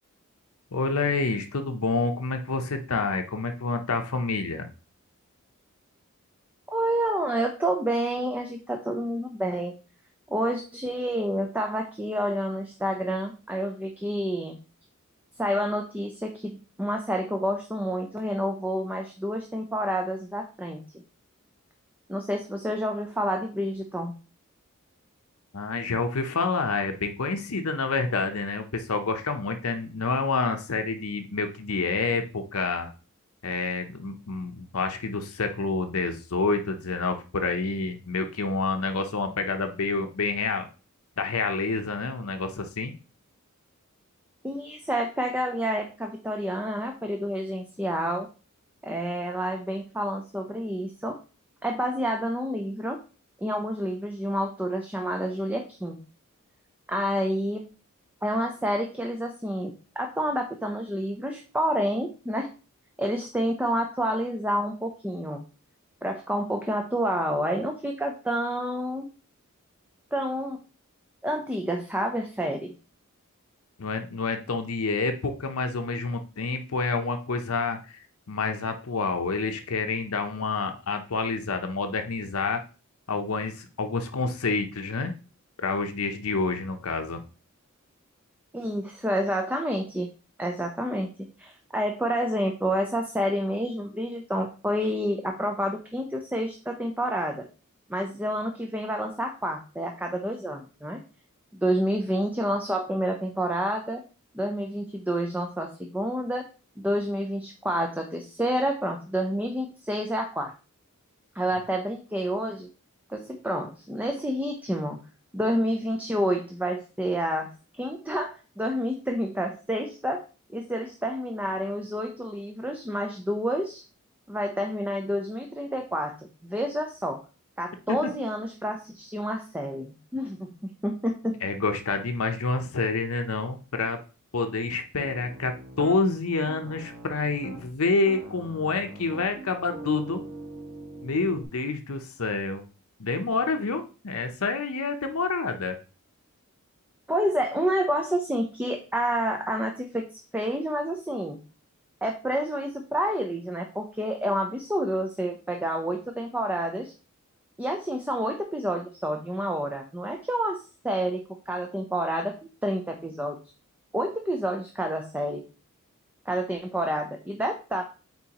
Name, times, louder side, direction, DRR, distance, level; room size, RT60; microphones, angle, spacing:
voice 1, 0.7-4.7 25.5-32.9 33.4-40.7 41.2-42.9 73.8-78.0 78.3-82.6 83.1-85.1 85.6-87.2 127.9-128.1 131.4-134.0 134.3-140.2 141.0-142.6 143.0-145.8, left 4 dB, 75° left, 6 dB, 0.7 m, -28 dB
voice 2, 6.7-9.8 10.3-14.6 15.4-20.8 22.1-24.2 44.4-48.3 48.8-51.2 51.6-53.0 53.4-56.0 56.9-57.6 58.2-62.5 63.0-65.5 66.0-69.1 70.1-70.6 71.2-72.7 88.5-90.1 90.4-91.1 91.4-97.4 97.9-101.0 101.6-104.0 104.3-106.5 106.8-110.5 111.3-112.7 113.1-115.0 115.3-117.5 117.8-120.2 120.5-123.8 124.3-126.1 126.4-127.2 127.6-130.5 130.8-131.4 147.1-150.0 150.3-151.4 152.0-156.9 157.6-160.6 160.8-162.3 162.6-163.4 163.9-165.4 166.3-167.8, equal, 10° right, 3 dB, 0.6 m, -29 dB
Piano, 135.0-136.0 136.4-137.7 138.1-141.4, right 2 dB, 70° right, 2.0 m, -42 dB
8.5 x 4.0 x 2.9 m, 0.33 s
head